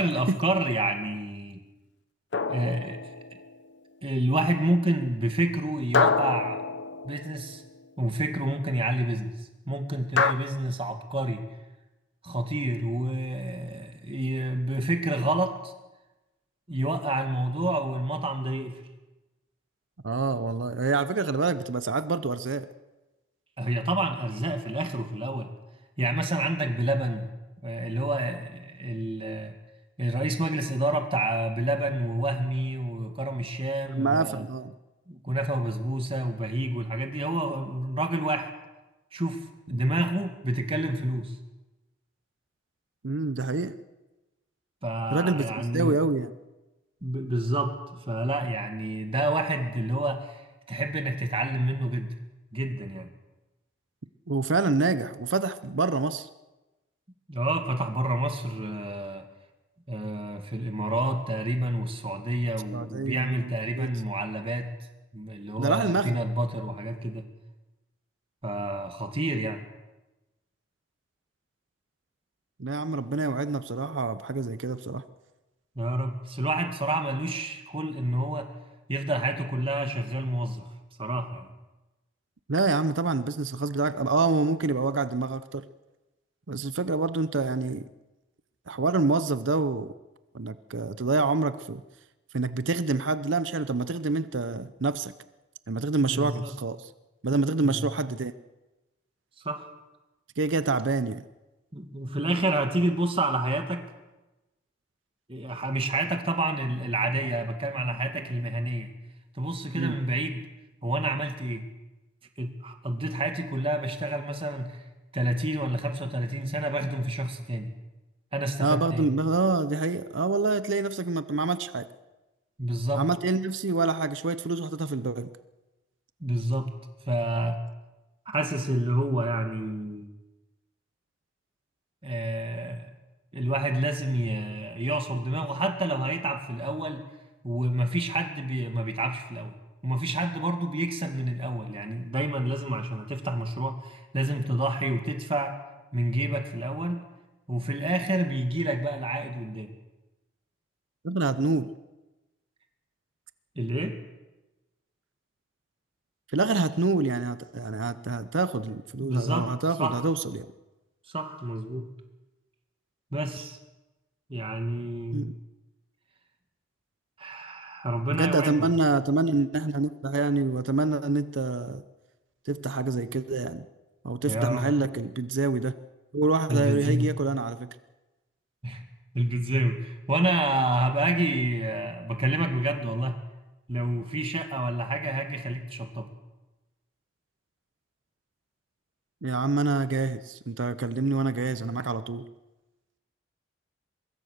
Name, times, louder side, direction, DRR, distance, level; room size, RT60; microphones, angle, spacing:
voice 1, 0.0-1.6 2.5-3.0 4.0-6.6 7.0-7.6 8.0-9.3 9.7-11.5 12.2-15.7 16.7-18.8 23.6-25.5 26.0-27.3 27.6-29.6 30.0-34.4 35.1-38.5 39.1-41.4 44.8-46.0 47.0-52.1 52.5-53.1 57.3-59.2 59.9-64.8 65.1-67.3 68.4-69.6 75.8-78.5 78.9-80.7 81.0-81.5 96.1-96.5 97.6-97.9 99.4-99.7 101.7-103.9 105.3-108.9 109.4-110.5 110.8-111.7 112.4-114.8 115.1-117.7 118.3-119.1 122.6-123.0 126.2-126.7 127.1-127.6 128.3-130.1 132.0-132.9 133.3-137.1 137.4-139.5 139.8-145.6 145.9-147.1 147.5-149.7 153.6-154.0 159.0-159.5 159.8-160.0 161.1-161.9 163.1-163.6 164.3-165.2 167.2-168.7 174.2-174.7 176.5-177.2 178.6-178.9 179.1-183.2 183.7-186.1, right 1 dB, 30° right, 6 dB, 2.1 m, -29 dB
sound 1, 2.3-3.5 5.9-7.6 10.2-10.3, left 5 dB, 70° left, 0.8 m, -26 dB
voice 2, 20.0-22.7 33.9-34.7 39.7-39.8 43.0-43.7 45.1-46.3 54.3-56.3 62.7-63.9 65.6-66.2 72.6-75.0 82.5-85.7 86.5-87.8 88.7-89.9 90.3-91.8 92.3-95.1 95.7-96.8 97.2-98.3 100.4-101.2 109.7-110.0 118.6-121.9 123.0-125.3 151.0-151.7 156.3-160.5 165.1-165.3 168.1-171.8 172.5-173.6 174.0-175.7 176.1-177.7 189.2-192.2, right 3 dB, 85° right, 14 dB, 0.8 m, -27 dB
24.0 x 21.5 x 6.7 m, 1.1 s
head